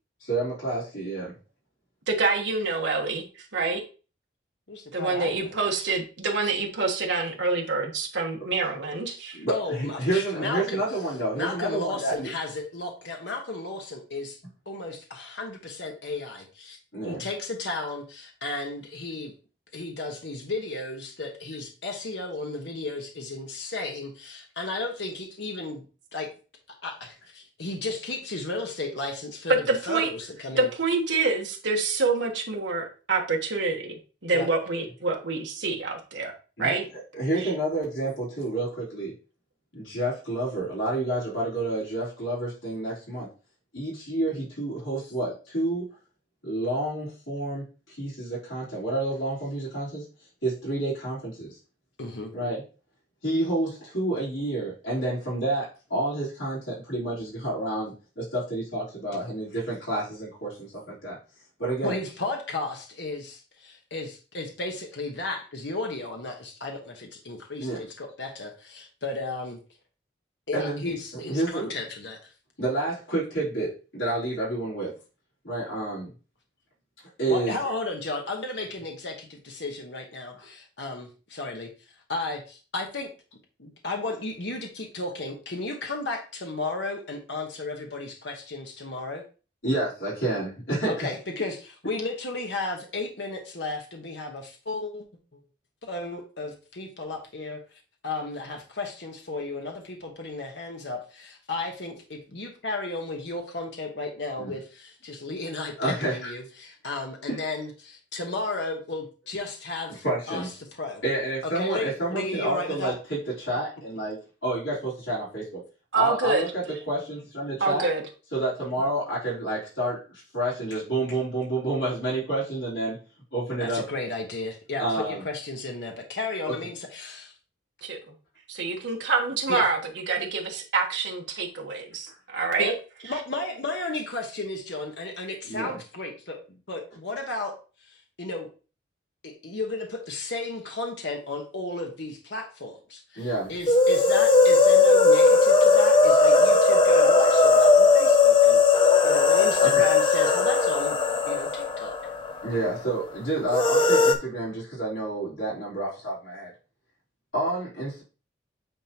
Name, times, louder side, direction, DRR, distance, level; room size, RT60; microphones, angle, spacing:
voice 1, 0.2-1.3 9.3-12.3 16.9-17.2 36.6-36.8 37.2-39.1 39.7-43.3 43.7-45.9 46.4-50.0 50.4-51.5 52.3-52.6 53.2-61.2 61.6-62.0 67.6-67.8 70.5-71.7 72.6-74.9 75.4-76.1 77.2-77.6 89.6-91.1 104.4-104.5 105.8-106.3 107.3-107.4 109.9-110.5 111.0-115.6 115.9-117.9 118.3-120.0 120.3-123.0 123.3-123.8 124.8-125.2 126.4-126.5 132.1-132.2 135.5-135.8 143.2-143.5 149.6-149.8 152.4-156.5 157.3-158.0, right 2 dB, 85° left, -9 dB, 3.8 m, -29 dB
voice 2, 2.1-3.2 3.5-3.8 4.9-9.4 29.5-30.1 30.6-36.3 36.6-36.9 37.4-37.5 115.9-116.4 117.6-118.0 127.8-128.0 128.5-129.8 130.1-132.7, right 3 dB, 75° right, 0 dB, 1.3 m, -26 dB
voice 3, 4.7-5.6 9.5-10.8 11.3-14.4 14.7-16.8 17.0-19.3 19.7-25.8 26.1-26.3 26.8-30.7 34.3-34.5 52.0-52.3 61.8-69.6 70.5-72.2 77.3-81.7 82.1-83.1 83.6-89.2 90.9-95.1 95.8-97.6 98.0-110.4 110.8-111.0 111.4-113.0 123.6-127.3 129.5-129.7 132.6-132.7 133.1-137.5 137.8-138.5 139.2-148.6 149.0-151.0 151.3-152.0, left 2 dB, 70° left, 2 dB, 1.2 m, -34 dB
sound 1, 143.7-152.5 152.8-152.9 153.5-154.1, left 4 dB, 25° left, 0.5 m, -18 dB
8.9 x 3.8 x 2.9 m, 0.35 s
head